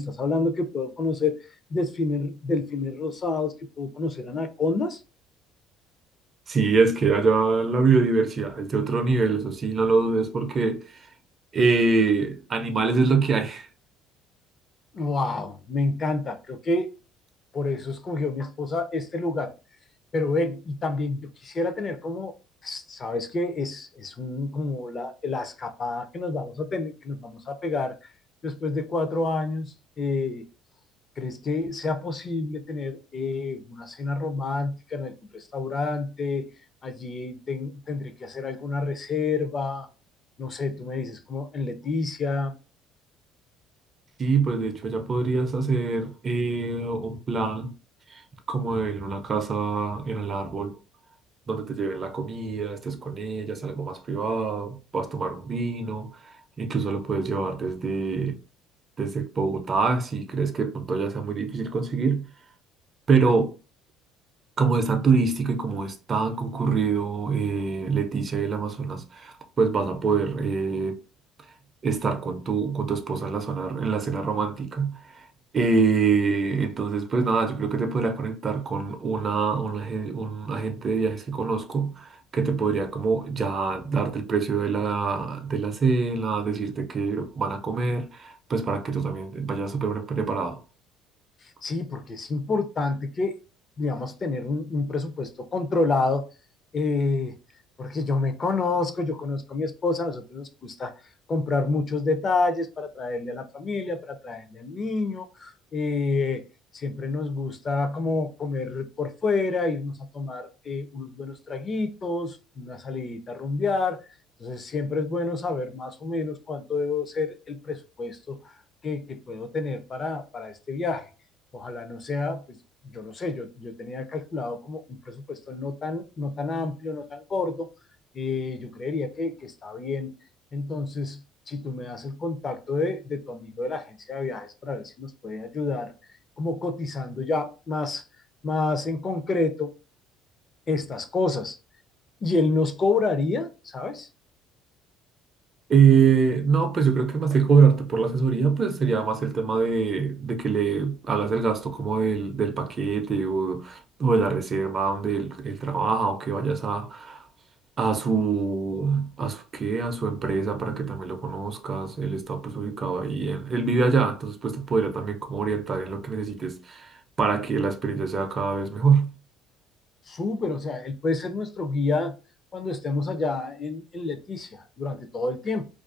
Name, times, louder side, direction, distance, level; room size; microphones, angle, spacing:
voice 1, 0.0-1.3 1.7-5.0 14.9-16.9 17.5-19.5 20.1-22.3 22.6-28.0 28.4-30.4 31.2-36.5 36.8-39.9 40.4-42.6 91.4-93.3 93.8-96.2 96.7-97.4 97.8-100.9 101.3-106.4 106.7-114.0 114.4-118.4 118.8-121.1 121.5-122.6 122.9-127.7 128.1-130.1 130.5-131.2 131.5-135.9 136.4-138.0 138.4-139.7 140.7-141.6 142.2-144.1 170.1-172.1 172.5-175.7, left 3 dB, 35° left, 0.4 m, -28 dB
voice 2, 6.5-10.9 11.5-13.7 44.2-47.7 48.5-50.7 51.5-56.1 56.6-58.4 59.0-62.3 63.1-63.5 64.6-71.0 71.8-75.0 75.5-90.6 145.7-157.2 157.8-166.9 167.2-169.2, right 4 dB, 40° right, 0.5 m, -25 dB
2.4 x 2.2 x 2.4 m
supercardioid pair, 90°, 0 cm